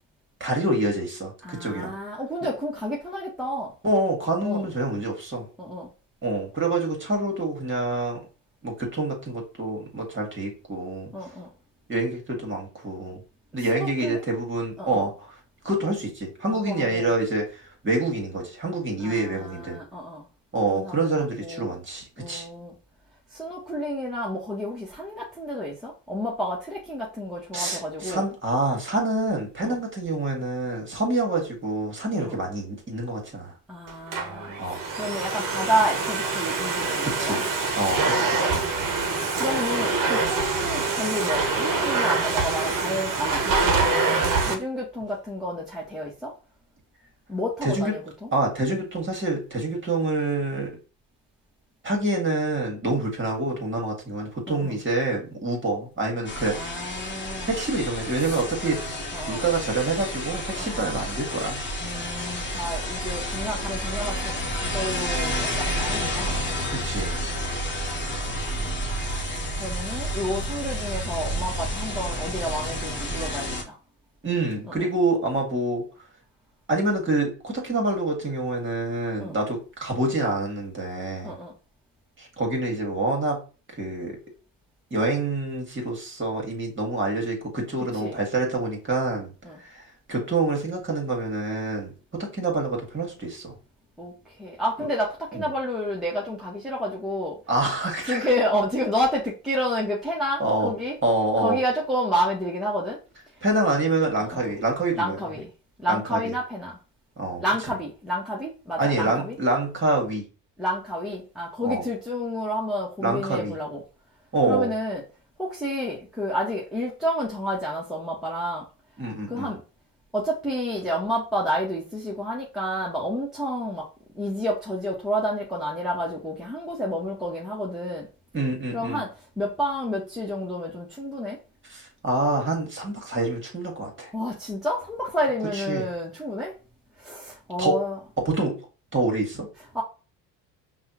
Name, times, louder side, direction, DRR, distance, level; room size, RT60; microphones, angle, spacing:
voice 1, 0.4-1.9 2.4-2.5 3.8-5.5 6.2-8.2 8.6-11.1 11.9-13.2 13.5-15.3 15.6-19.8 20.5-22.5 27.5-33.5 34.6-34.8 37.0-37.4 37.8-38.6 47.6-47.9 48.3-50.7 51.8-56.6 57.5-61.6 66.7-67.2 74.2-75.8 76.7-81.3 82.2-83.4 83.7-84.2 84.9-89.3 90.1-93.5 95.3-95.5 97.5-98.3 100.4-100.7 101.0-101.6 103.4-105.2 105.9-106.3 107.2-107.4 108.8-110.3 111.6-111.8 113.0-113.5 114.3-114.7 119.0-119.5 128.3-129.0 131.7-134.1 135.5-135.8 137.6-137.8 138.2-138.5 138.9-139.5, right 2 dB, 25° right, 1 dB, 1.9 m, -26 dB
voice 2, 1.4-3.7 4.4-4.7 5.6-5.9 11.1-11.5 13.5-14.2 14.8-15.0 16.5-17.1 19.0-20.2 20.6-21.7 22.2-22.8 23.3-28.2 29.6-29.8 32.1-32.4 33.7-37.4 38.1-38.8 39.3-46.3 47.3-48.3 52.9-53.0 54.5-54.8 56.5-57.5 58.6-59.4 60.6-60.8 61.8-66.4 67.5-67.9 68.6-68.9 69.6-73.8 74.7-74.9 79.2-79.4 81.2-81.5 87.9-88.2 89.4-89.6 94.0-97.4 98.0-101.0 101.4-103.0 104.2-104.5 105.0-105.5 105.8-106.8 107.4-109.4 110.6-113.8 114.5-115.0 115.4-118.7 119.3-119.6 120.1-123.9 124.1-128.1 128.7-129.1 129.4-131.4 134.1-136.5 137.0-138.0 139.7-139.8, equal, ahead, -4 dB, 1.1 m, -30 dB
Domestic sounds home sounds, 33.9-44.5, right 4 dB, 40° right, 1.0 m, -25 dB
sound 1, 56.2-73.6, equal, 20° left, 1.2 m, -30 dB
5.3 x 2.5 x 2.9 m, 0.34 s
hypercardioid pair, 70°, 49 cm